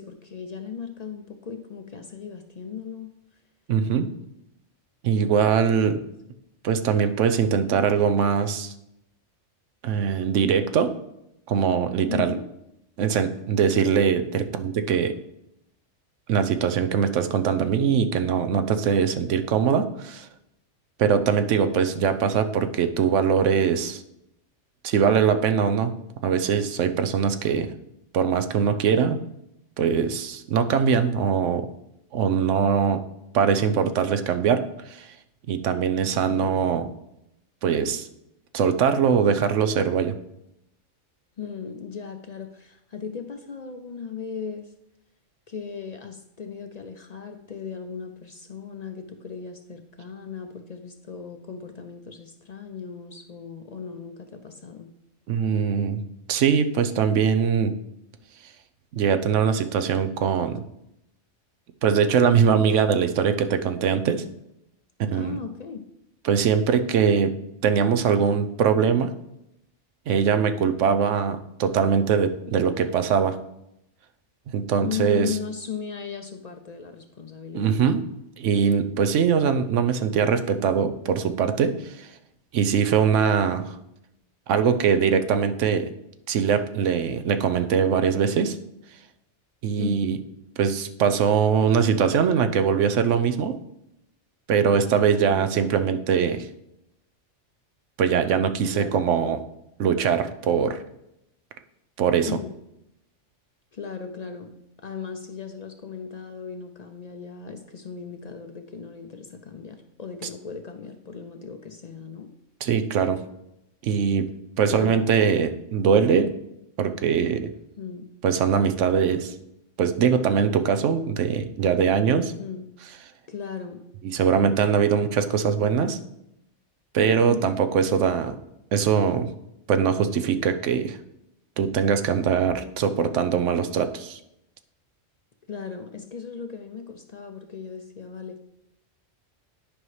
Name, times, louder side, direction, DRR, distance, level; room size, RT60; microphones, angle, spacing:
voice 1, 0.0-3.1 6.0-6.1 12.1-12.4 36.3-36.6 41.4-44.7 45.5-54.9 65.1-65.8 74.8-77.8 89.8-90.1 95.3-95.6 98.7-99.1 102.2-102.5 103.7-104.5 104.8-112.3 114.7-115.0 117.8-118.1 122.4-122.7 123.3-123.8 127.3-127.6 135.5-138.4, left 7 dB, 50° left, 6 dB, 0.5 m, -37 dB
voice 2, 3.7-4.1 5.0-6.0 6.6-8.7 9.8-10.9 11.5-12.4 13.0-15.2 16.3-20.3 21.0-24.0 24.8-25.9 26.2-27.7 28.1-29.2 29.8-31.7 32.1-33.0 33.3-35.1 35.5-36.8 37.6-38.1 38.5-40.1 55.3-56.0 56.3-57.8 58.9-60.6 61.8-64.2 65.0-65.4 66.2-67.3 67.6-69.1 70.1-73.3 74.5-75.4 77.5-78.0 78.4-82.1 82.5-83.7 84.5-85.9 86.3-88.6 89.6-90.2 90.6-93.6 94.5-96.5 98.0-99.4 99.8-100.8 102.0-102.4 112.6-113.2 113.8-114.3 114.6-116.3 116.8-117.5 118.2-119.3 119.8-122.3 124.1-126.0 126.9-128.4 128.7-129.3 129.7-131.0 131.6-134.2, right 7 dB, 90° right, 9 dB, 1.0 m, -22 dB
10.0 x 5.4 x 3.2 m, 0.82 s
omnidirectional pair, 1.2 m